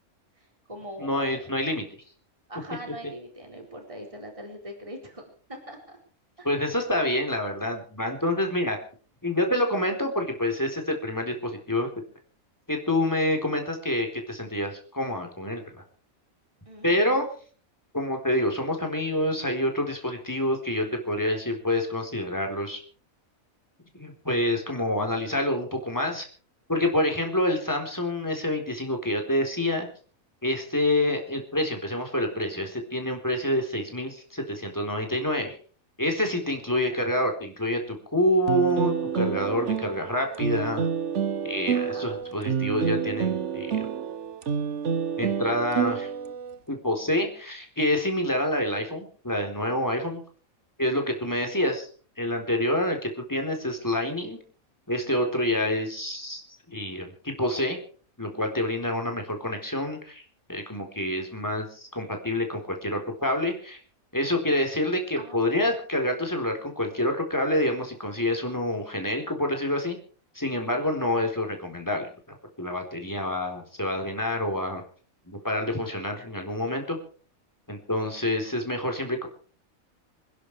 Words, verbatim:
No Como, hay, no hay límite. ajá, no hay límite, no importa, ahí está la tarjeta de crédito. Pues eso está bien, la verdad. Va, entonces, mira, y yo te lo comento porque pues ese es el primer dispositivo que, que tú me comentas que, que te sentías cómoda con él, ¿verdad? Ujú. Pero, como te digo, somos amigos, hay otros dispositivos que yo te podría decir, puedes considerarlos, pues como analizarlo un poco más. Porque, por ejemplo, el Samsung S veinticinco que yo te decía, este, el precio, empecemos por el precio, este tiene un precio de seis mil setecientos noventa y nueve. Este sí te incluye cargador, te incluye tu cubo, tu cargador de carga rápida. Eh, estos dispositivos ya tienen eh, entrada tipo C, que es similar a la del iPhone, la del nuevo iPhone, que es lo que tú me decías. El anterior, el que tú tienes, es Lightning. Este otro ya es eh, tipo C, lo cual te brinda una mejor conexión, eh, como que es más compatible con cualquier otro cable. Eso quiere decirle que podrías cargar tu celular con cualquier otro cable, digamos, si consigues uno genérico, por decirlo así. Sin embargo, no es lo recomendable, ¿no? Porque la batería va, se va a drenar o va va a parar de funcionar en algún momento. Entonces es mejor siempre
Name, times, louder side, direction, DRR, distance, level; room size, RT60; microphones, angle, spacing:
voice 1, 0.4-1.3 2.5-6.0 6.4-6.5 16.7-17.2 36.3-36.5 41.7-42.2 65.2-65.6 78.4-78.5 78.8-78.9, right 1 dB, 20° right, 1 dB, 4.4 m, -42 dB
voice 2, 1.0-1.8 6.4-8.8 9.2-11.9 12.7-15.8 16.8-17.3 17.9-22.8 23.9-26.3 26.7-29.9 30.4-35.6 36.0-40.9 41.4-43.8 45.2-46.1 46.7-50.2 50.8-51.9 52.2-54.4 54.9-56.4 56.7-57.8 58.2-60.2 60.5-63.8 64.1-70.0 70.3-72.1 72.6-74.8 75.3-77.0 77.7-79.3, left 1 dB, 15° left, 2 dB, 4.1 m, -27 dB
sound 1, 38.5-46.6, right 7 dB, 60° right, 1.3 m, -28 dB
27.0 x 11.0 x 4.8 m, 0.43 s
omnidirectional pair, 1.5 m